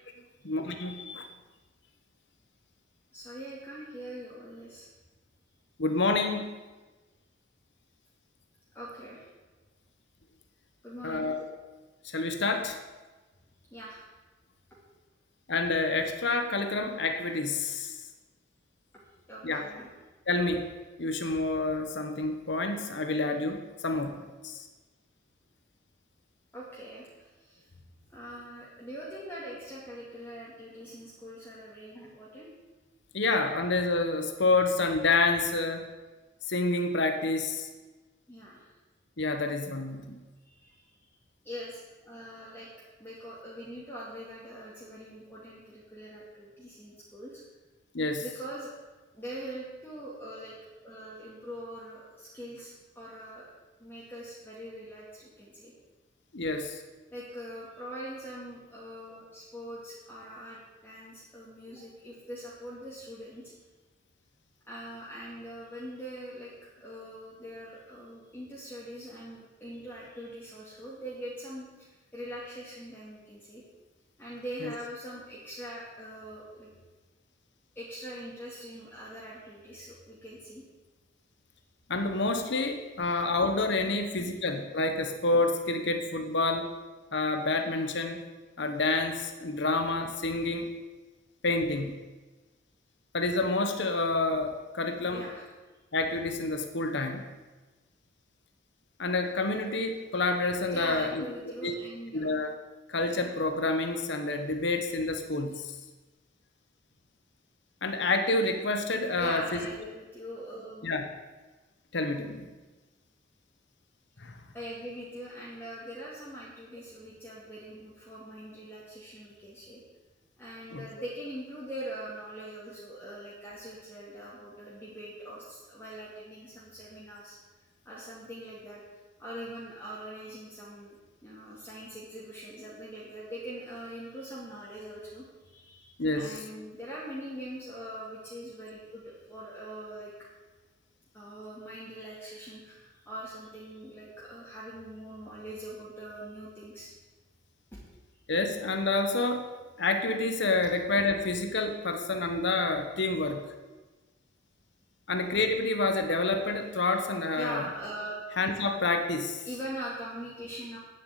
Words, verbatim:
Morning. Sorry, I can't hear you. Yes. Good morning. Okay. Good morning. Uh, shall we start? Yeah. And uh, extra curriculum activities. Yeah. Okay. Tell me. You should more something points. I will add you some more points. Okay. Uh, do you think that extracurricular activities in schools are very important? Yeah, and there's uh, sports and dance, uh, singing practice. Yeah. Yeah, that is one thing. Yes. Uh, like because we need to agree that uh, it's a very important curricular activities in schools Yes. because they help to uh, like uh, improve our skills or uh, make us very relaxed. You can say Yes. like uh, providing some uh, sports or art, dance, or music if they support the students uh, and uh, when they like uh, they're uh, into studies and into activities also they get some relaxation time we can say and they Yes. have some extra uh, like extra interest in other activities so we can see And mostly uh, outdoor any physical like uh, sports, cricket, football, uh, badminton, uh, dance, drama, singing, painting. That is the most uh, yeah curriculum activities in the school time. And the community collaboration, yeah I agree the with you in and uh, the culture programmings and the debates in the schools. And active requested uh, yeah I physical. agree with you uh, Yeah, tell me. Tell me. I agree with you, and uh, there are some activities which are very good for mind relaxation, we can say, and uh, they can improve their uh, knowledge also, uh, like as you said about uh, debate or s- while attending some seminars or something like that, or even organizing some uh, science exhibition, something like that. They can uh, improve some knowledge also, Yes. and there are many games uh, which is very good for uh, like uh, mind relaxation or something like uh, having more knowledge about uh, new things. Yes, and also activities uh, required a physical person and the teamwork. And creativity was uh, developed thoughts and Yeah, uh, uh, hands-on practice. even our communication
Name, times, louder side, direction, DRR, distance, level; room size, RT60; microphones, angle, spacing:
voice 1, 0.4-1.3 5.8-6.5 11.0-11.4 12.0-12.8 15.5-18.0 19.4-19.7 20.3-20.7 21.0-24.7 33.1-35.9 36.5-37.7 39.2-40.2 47.9-48.2 56.3-56.8 74.6-74.7 81.9-86.7 87.1-88.2 88.6-90.7 91.4-91.9 93.1-95.3 95.9-97.2 99.0-101.2 101.6-101.7 102.1-102.5 102.9-105.7 107.8-109.7 110.8-111.0 111.9-112.5 114.2-114.3 120.7-120.8 136.0-136.4 148.3-149.5 149.8-153.4 155.1-157.6 158.4-159.4, left 3 dB, 65° left, 6 dB, 1.1 m, -28 dB
voice 2, 3.1-4.9 8.7-9.3 10.8-11.3 13.7-14.0 19.3-19.9 26.5-27.7 28.1-32.5 38.3-38.7 40.4-40.8 41.4-47.4 48.2-48.7 49.1-53.5 53.8-55.7 57.1-63.5 64.7-66.5 66.8-73.6 74.2-76.7 77.8-80.6 83.8-84.3 95.0-95.4 100.7-102.3 109.2-110.9 114.5-119.8 120.4-127.4 127.8-128.8 129.2-131.0 131.2-140.1 141.1-146.9 147.7-147.8 157.4-158.3 159.5-160.8, equal, 10° left, -7 dB, 2.3 m, -42 dB
9.7 x 7.9 x 9.0 m, 1.2 s
head